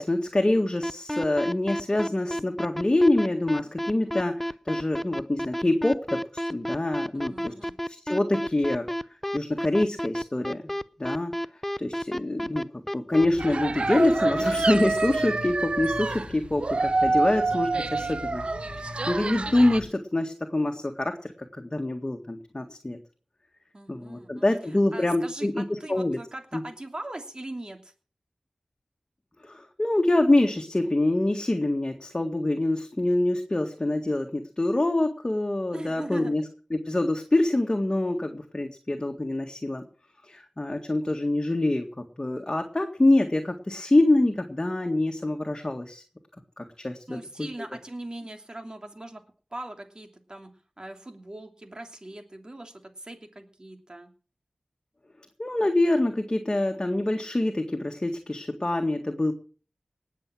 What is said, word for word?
Но это скорее уже с э, не связано с направлениями, я думаю, а с какими-то даже, ну вот, не знаю, кей-поп, допустим, да, ну, то есть все-таки южнокорейская история, да, то есть, э, ну, как бы, конечно, люди делятся на то, что они слушают кей-поп, не слушают кей-поп, и как-то одеваются, может быть, особенно. Но я не думаю, что это носит такой массовый характер, как когда мне было там пятнадцать лет. Вот. Мгм. Тогда это было А прям и скажи, а идешь ты по вот э, улице. как-то М. одевалась или нет? Ну, я в меньшей степени, не сильно меня это, слава богу, я не, ус- не, не успела себе наделать ни татуировок, э, да, было несколько эпизодов с пирсингом, но, как бы, в принципе, я долго не носила, а, о чем тоже не жалею, как бы. А так нет, я как-то сильно никогда не самовыражалась, вот как, как часть вот Ну, этой сильно, а культуры. тем не менее, все равно, возможно, покупала какие-то там э, футболки, браслеты, было что-то, цепи какие-то. Ну, наверное, какие-то там небольшие такие браслетики с шипами, это был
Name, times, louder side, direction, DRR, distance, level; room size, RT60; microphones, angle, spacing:
voice 1, 0.0-7.5 7.9-8.9 9.3-10.6 11.0-11.3 11.8-12.7 12.9-18.4 18.8-21.3 21.6-23.0 23.9-26.2 26.5-26.6 29.4-36.4 36.7-39.8 40.2-46.0 46.6-47.5 55.4-59.3, left 1 dB, 35° left, 3 dB, 1.8 m, -25 dB
sound 1, 0.8-13.3, equal, 10° left, 0.6 m, -30 dB
voice 2, 7.1-7.7 23.7-27.9 35.7-36.3 47.1-49.2 49.5-54.1, right 1 dB, 40° right, 5 dB, 2.8 m, -40 dB
sound 2, 13.2-19.9, left 3 dB, 80° left, 0.8 m, -42 dB
sound 3, 13.4-16.3 16.6-19.8, right 3 dB, 60° right, 0.6 m, -27 dB
19.0 x 7.5 x 6.2 m, 0.40 s
wide cardioid pair, 45°, 2 cm